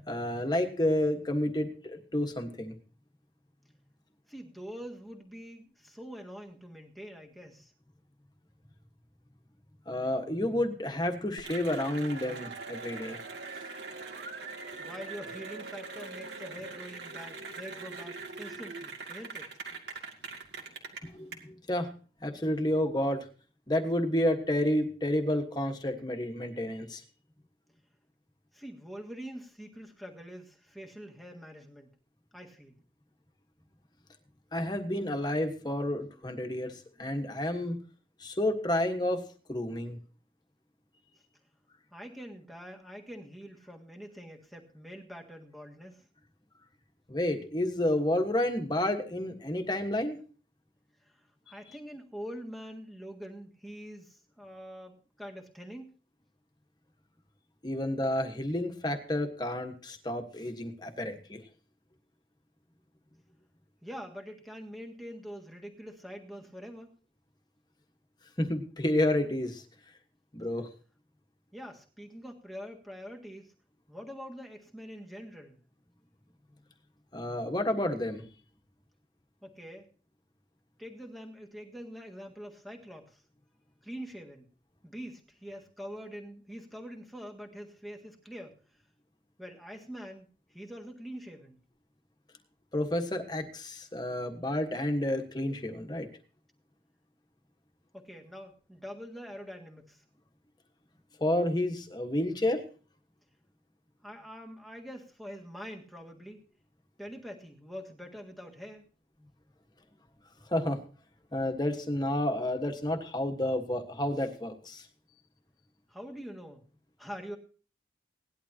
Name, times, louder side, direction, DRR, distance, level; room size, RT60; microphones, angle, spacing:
voice 1, 0.1-2.7 9.9-13.2 21.0-21.9 22.2-23.3 23.7-27.0 34.5-37.8 38.2-40.0 47.1-50.2 57.6-61.4 68.4-69.6 70.3-70.7 77.1-78.2 92.7-96.1 101.2-102.6 110.5-110.8 111.3-114.9, left 1 dB, 25° left, 5 dB, 1.4 m, -30 dB
voice 2, 4.3-7.7 14.8-19.5 28.5-31.9 32.3-32.7 41.9-46.0 51.5-56.0 63.8-66.9 71.5-73.5 73.9-75.6 79.4-79.9 80.8-83.2 83.8-84.5 84.8-88.6 89.4-91.6 97.9-100.0 104.0-106.4 107.0-108.9 115.9-116.7 117.0-117.4, equal, ahead, 1 dB, 1.6 m, -45 dB
Cheering / Applause, 11.4-21.3, right 4 dB, 70° right, 2.4 m, -42 dB
18.0 x 11.5 x 2.9 m, 0.38 s
head